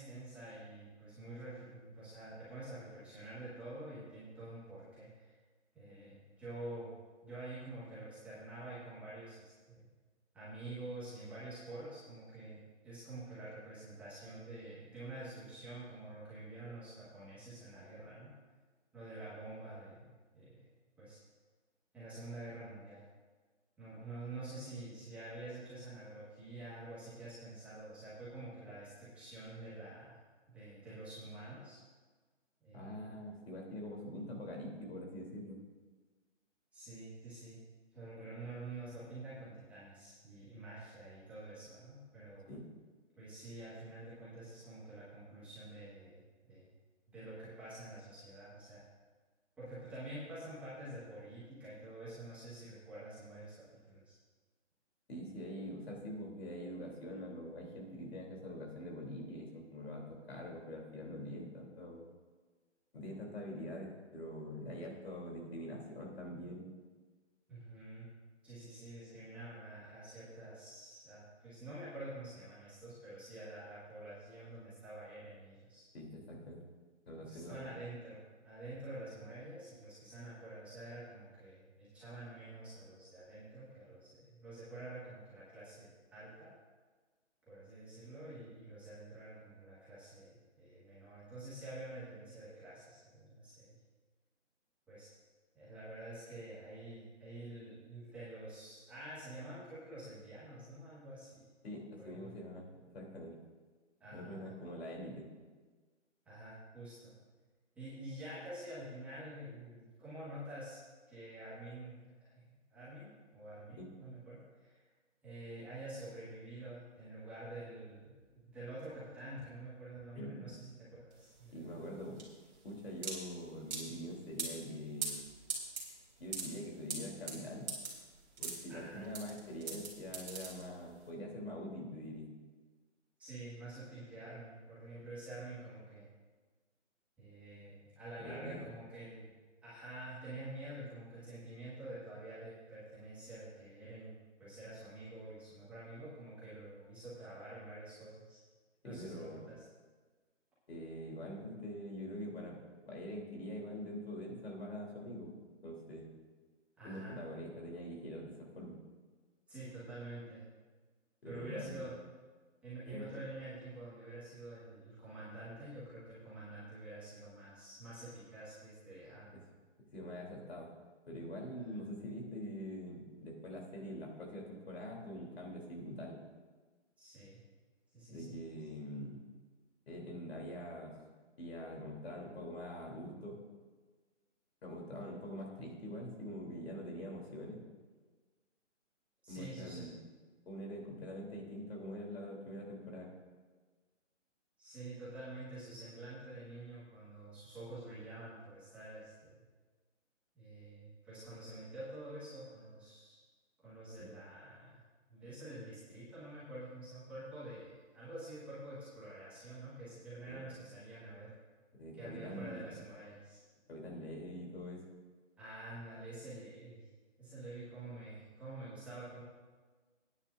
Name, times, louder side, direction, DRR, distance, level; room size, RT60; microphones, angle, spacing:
voice 1, 0.0-5.3 5.7-6.9 7.2-9.9 10.3-18.3 18.9-20.6 21.0-21.2 21.9-23.0 23.8-30.2 30.5-31.8 32.6-33.1 36.7-37.6 37.9-42.5 43.2-46.7 47.1-48.9 49.6-53.5 53.8-54.1 67.5-68.1 68.4-75.8 77.2-86.5 87.5-93.8 94.9-95.1 95.5-101.5 102.0-102.3 104.0-104.5 106.2-107.1 107.7-110.8 111.1-114.8 115.2-122.0 128.7-129.1 133.2-136.1 137.2-139.3 139.6-144.1 144.4-148.4 148.8-149.6 156.8-157.1 159.5-160.4 161.2-161.9 162.6-169.5 177.0-177.4 177.9-178.3 189.2-189.9 194.6-199.4 200.3-203.2 203.6-204.8 205.1-211.3 212.0-213.4 215.4-216.9 217.2-219.2, right 2 dB, 5° right, -12 dB, 1.6 m, -48 dB
voice 2, 32.7-35.6 42.5-42.6 55.1-62.0 62.9-66.7 75.9-76.6 77.1-77.7 101.6-102.7 102.9-103.3 104.1-105.3 113.8-113.9 120.1-120.5 121.5-122.2 122.6-125.2 126.2-127.7 128.4-132.3 138.2-138.7 148.8-149.5 150.7-152.6 152.9-155.3 155.6-156.1 156.8-158.8 161.2-161.9 162.8-163.1 169.9-170.7 171.1-176.2 178.1-179.2 179.9-180.9 181.4-183.4 184.6-187.6 189.3-190.0 190.4-193.1 210.3-210.4 211.8-212.7 213.7-214.8, equal, 55° left, -1 dB, 3.4 m, -44 dB
sound 1, 121.1-131.0, right 4 dB, 35° right, 2.6 m, -42 dB
20.5 x 9.8 x 2.6 m, 1.4 s
hypercardioid pair, 170°, 37 cm